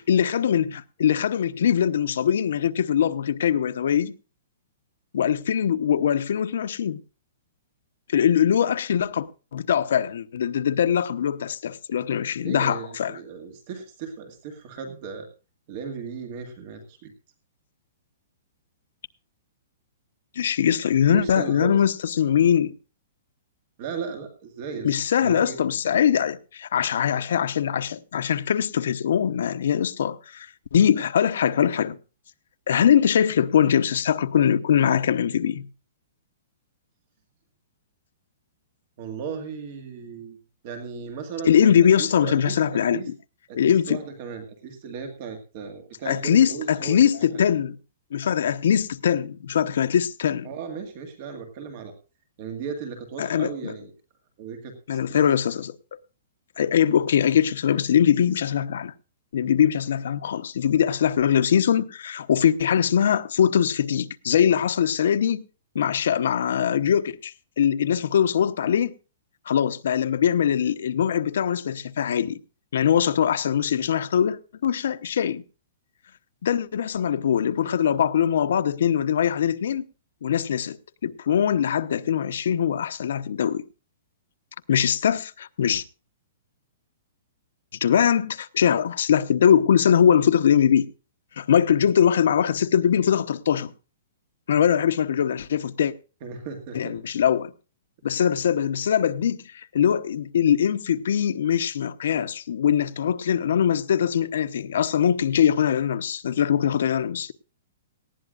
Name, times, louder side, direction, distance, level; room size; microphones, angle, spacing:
voice 1, 0.0-4.1 5.1-7.0 8.1-9.3 9.5-13.2 20.4-22.7 24.8-32.0 32.7-35.7 41.4-43.1 43.5-44.0 46.1-47.8 48.1-50.5 53.2-53.7 54.9-55.7 56.6-58.9 59.3-65.4 65.7-68.9 69.5-72.4 72.7-75.4 76.4-79.8 80.2-80.8 81.0-83.6 84.7-85.8 87.8-90.9 91.4-93.7 94.5-95.9 96.7-97.5 98.0-107.3, left 8 dB, 65° left, 0.8 m, -22 dB
voice 2, 12.4-15.3 15.7-17.1 21.1-21.8 23.8-25.6 39.0-40.4 40.6-43.1 43.5-47.0 47.3-47.5 50.4-51.9 52.4-53.9 54.4-55.2 96.2-97.0, right 6 dB, 35° right, 2.0 m, -36 dB
19.0 x 15.0 x 2.5 m
hypercardioid pair, 175°, 0 cm